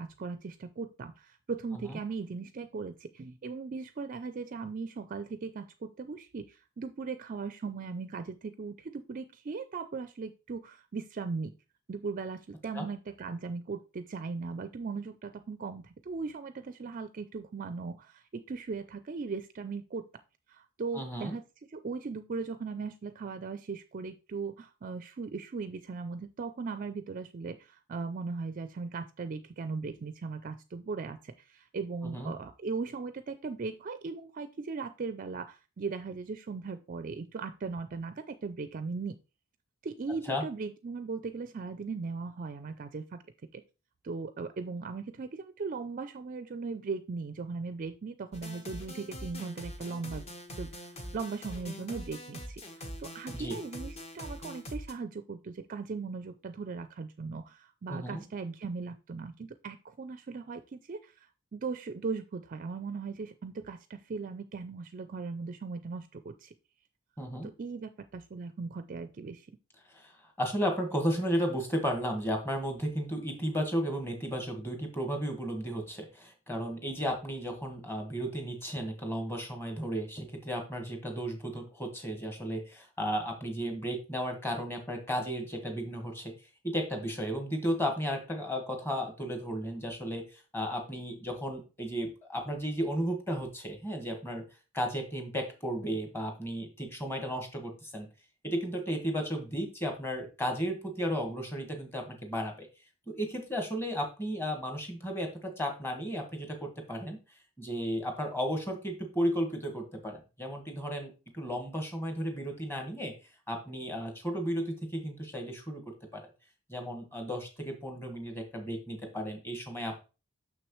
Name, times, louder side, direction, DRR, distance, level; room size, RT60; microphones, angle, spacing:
voice 1, 0.0-11.5 11.9-20.1 20.5-21.4 21.7-39.2 39.8-43.2 43.5-43.6 44.0-50.2 50.6-66.5 67.4-69.5, right 4 dB, 40° right, 10 dB, 0.4 m, -38 dB
voice 2, 20.9-21.3 32.0-32.3 40.3-40.4 53.3-53.6 57.9-58.2 67.2-67.5 69.9-86.3 86.6-94.4 94.7-98.1 98.4-102.7 103.1-107.2 107.6-113.1 113.5-115.8 116.1-116.2 116.7-119.9, equal, 10° left, 4 dB, 1.5 m, -34 dB
sound 1, 48.3-54.9, equal, 30° left, 1.0 m, -43 dB
6.4 x 6.1 x 3.1 m, 0.31 s
head